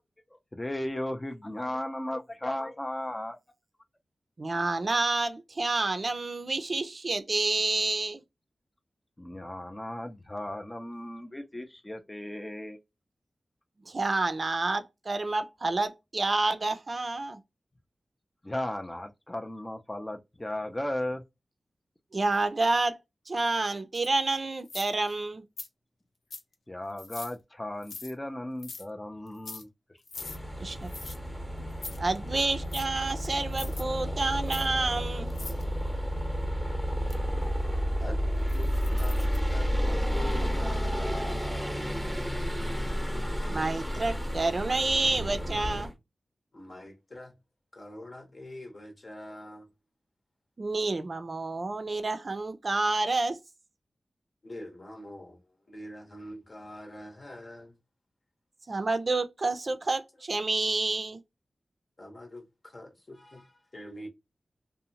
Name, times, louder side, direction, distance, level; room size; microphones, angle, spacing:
voice 1, 0.3-3.4 9.2-12.8 18.4-21.2 26.7-29.7, left 1 dB, 20° left, 0.5 m, -36 dB
voice 2, 4.4-8.2 13.9-17.4 22.1-23.0 23.3-25.4 30.6-31.1 32.0-35.3 43.5-45.9 50.6-53.4 58.7-61.2, right 3 dB, 50° right, 0.4 m, -29 dB
sound 1, 23.9-24.1 24.6-25.1 25.6-25.7 26.3-26.5 27.0-27.3 27.8-28.1 28.6-28.8 29.3-29.6 30.1-30.4 30.9-31.2 31.7-32.0 32.7-32.9 33.5-33.8 34.5-34.7 35.3-35.6 38.5-39.4, left 3 dB, 90° left, 0.5 m, -42 dB
sound 2, 30.2-45.9, equal, 5° left, 0.9 m, -31 dB
voice 3, 38.5-41.9 46.5-47.3 47.7-49.7 54.4-55.4 55.7-57.7 62.0-64.1, left 1 dB, 50° left, 0.9 m, -44 dB
2.7 x 2.1 x 2.7 m
cardioid pair, 55°, 0 cm